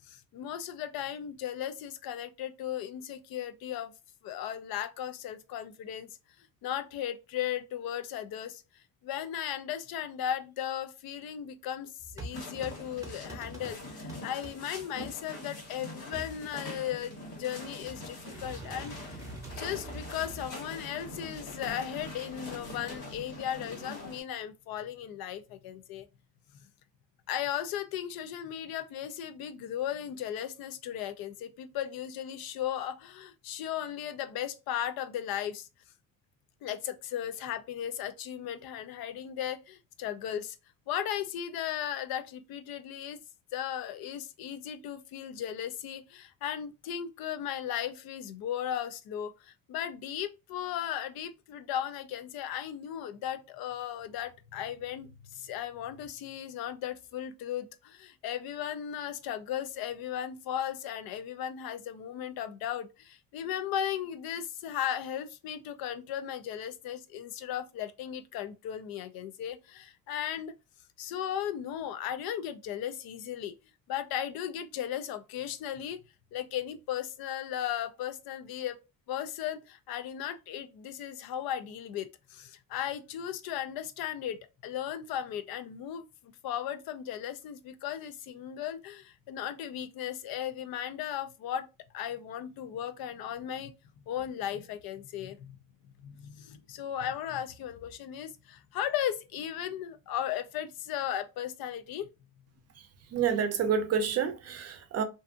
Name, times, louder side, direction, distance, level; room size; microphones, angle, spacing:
voice 1, 0.0-3.9 4.2-6.1 6.6-19.2 19.6-26.1 27.3-35.7 36.6-40.6 40.9-43.2 43.5-70.5 71.0-73.5 73.9-76.0 76.3-78.8 79.1-91.7 91.9-93.7 94.1-95.6 96.0-102.1, left 10 dB, 75° left, 0.5 m, -36 dB
sound 1, 12.0-15.1 15.9-17.0 17.9-20.5, right 1 dB, 10° right, 0.8 m, -45 dB
sound 2, 12.3-24.2, left 1 dB, 90° left, 1.5 m, -44 dB
voice 2, 102.7-105.0, right 7 dB, 45° right, 0.5 m, -29 dB
2.6 x 2.5 x 2.4 m
cardioid pair, 120°, 37 cm